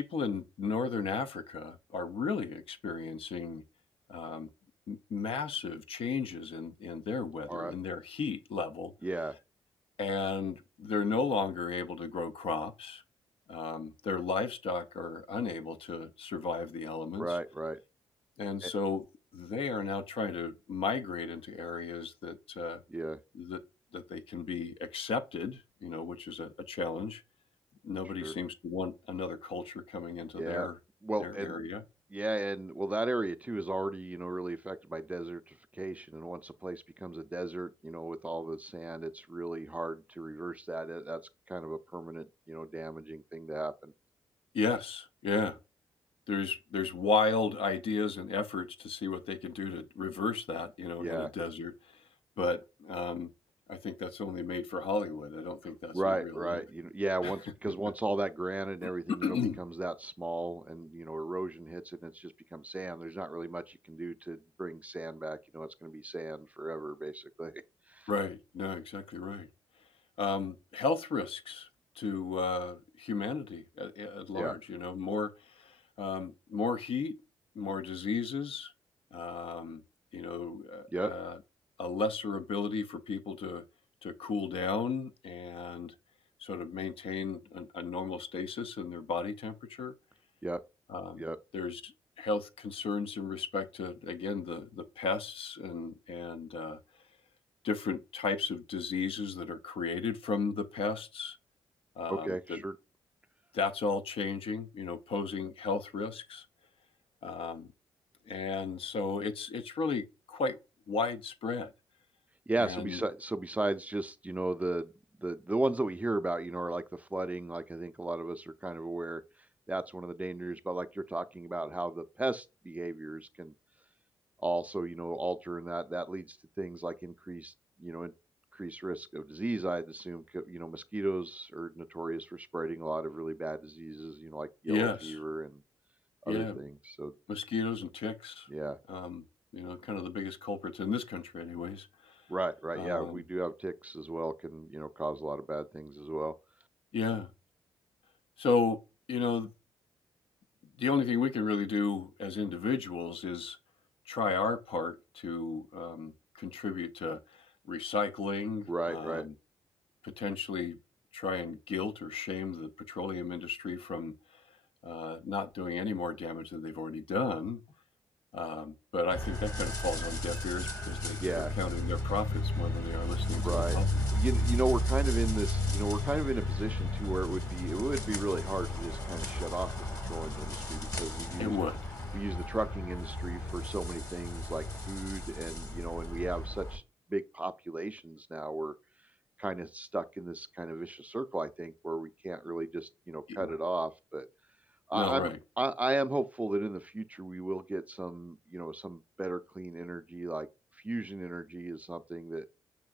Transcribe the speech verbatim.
People in Northern Africa are really experiencing um, m- massive changes in, in their All weather, right. in their heat level, Yeah. and they're no longer able to grow crops. Um, their livestock are unable to survive the elements. Right. Right. And Eh, so they are now trying to migrate into areas that uh, Yeah. that that they can be accepted, you know, which is a, a challenge. Nobody Sure. seems to want another culture coming into Yeah. their Well, their and area. yeah, and well, that area too is already, you know, really affected by desertification. And once a place becomes a desert, you know, with all the sand, it's really hard to reverse that. It- That's kind of a permanent, you know, damaging thing to happen. Yes, yeah. There's there's wild ideas and efforts to see what they can do to reverse that, you know, in a Yeah. desert. But um, I think that's only made for Hollywood. I don't think that's in Right, real right. life. You know, yeah, once because once all that granite and everything, you know, becomes that small and, you know, erosion hits it and it's just become sand. There's not really much you can do to bring sand back. You know, it's going to be sand forever, basically. Right. No, exactly right. Um, health risks to uh, humanity at, at Yeah, large. You know, more um, more heat, more diseases. Um, you know, uh, yep, uh, a lesser ability for people to to cool down and sort of maintain a, a normal stasis in their body temperature. yep, Um, yep. there's health concerns in respect to again the the pests and and uh, different types of diseases that are created from the pests. Um, Okay, that sure. that's all changing, you know, posing health risks. Um, and so it's it's really quite widespread. Yeah, so And besides so besides just, you know, the the the ones that we hear about, you know, are like the flooding, like I think a lot of us are kind of aware that's one of the dangers, but like you're talking about how the pest behaviors can also, you know, alter and that that leads to things like increased, you know, increased risk of disease, I'd assume. Co- You know, mosquitoes are notorious for spreading a lot of really bad diseases, you know, like yellow yes, fever and other yeah, things. So, mosquitoes and ticks, yeah. um, you know, kind of the biggest culprits in this country, anyways. Right, right. Yeah, we Um, do have ticks as well, can, you know, cause a lot of bad things as well. yeah. So, you know, the only thing we can really do as individuals is try our part to um, contribute to recycling, Right, right. um, potentially try and guilt or shame the petroleum industry from uh, not doing any more damage than they've already done. Um, but I think that kind of falls on deaf ears because they, they're Yeah, counting their profits more than they are listening to the right. public. You, you know, we're kind of in this, you know, we're kind of in a position too where it would be, it would be really hard to just kind of shut off the petroleum industry because we It use would. we use the trucking industry for so many things like food and, you know, and we have such big populations now. We're kind of stuck in this kind of vicious circle, I think, where we can't really just, you know, cut it off. But No, I, I'm right. I, I am hopeful that in the future we will get some, you know, some better clean energy, like fusion energy is something that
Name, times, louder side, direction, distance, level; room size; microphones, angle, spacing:
voice 1, 0.0-3.6 4.1-4.5 4.9-8.9 10.0-13.0 13.5-17.4 18.4-19.0 19.3-22.8 23.3-23.6 23.9-27.2 27.8-30.8 31.2-31.8 44.5-45.6 46.3-51.7 52.4-53.3 53.7-56.6 57.2-57.3 58.8-59.6 68.1-69.5 70.2-71.7 72.0-77.1 77.6-78.7 79.1-79.8 80.1-81.4 81.8-83.6 84.0-85.9 86.4-89.9 90.9-91.2 91.5-96.8 97.6-101.4 102.0-102.6 103.5-106.5 107.2-107.7 108.3-110.6 110.9-111.7 112.6-113.0 134.7-135.2 136.3-136.6 137.3-138.5 138.9-139.2 139.5-142.2 142.7-143.2 146.9-147.3 148.4-148.8 149.1-149.5 150.8-153.6 154.1-159.3 160.0-160.8 161.1-164.4 164.8-167.6 168.3-173.8 181.4-181.8 193.3-193.5 194.9-195.4, left 4 dB, 70° left, 0.5 m, -34 dB
voice 2, 9.0-9.4 17.2-17.8 18.6-18.7 22.9-23.2 28.0-28.4 30.4-30.7 31.0-31.6 32.1-41.2 41.5-43.9 51.0-51.3 55.9-67.6 67.9-68.1 74.4-74.5 80.9-81.1 90.4-90.6 91.2-91.4 102.1-102.8 112.5-114.9 115.2-119.2 119.7-123.5 124.4-127.5 127.8-128.1 128.5-135.6 136.3-137.1 138.5-138.8 142.3-146.3 158.7-159.3 171.2-171.5 173.4-173.8 174.1-179.7 180.0-181.6 182.1-186.8 187.1-188.7 189.4-194.3 194.9-195.3 195.6-200.5 200.8-202.5, right 2 dB, 15° right, 0.4 m, -36 dB
sound 1, 169.1-186.8, left 1 dB, 35° left, 1.3 m, -34 dB
6.6 x 2.6 x 2.3 m
cardioid pair, 55°, 10 cm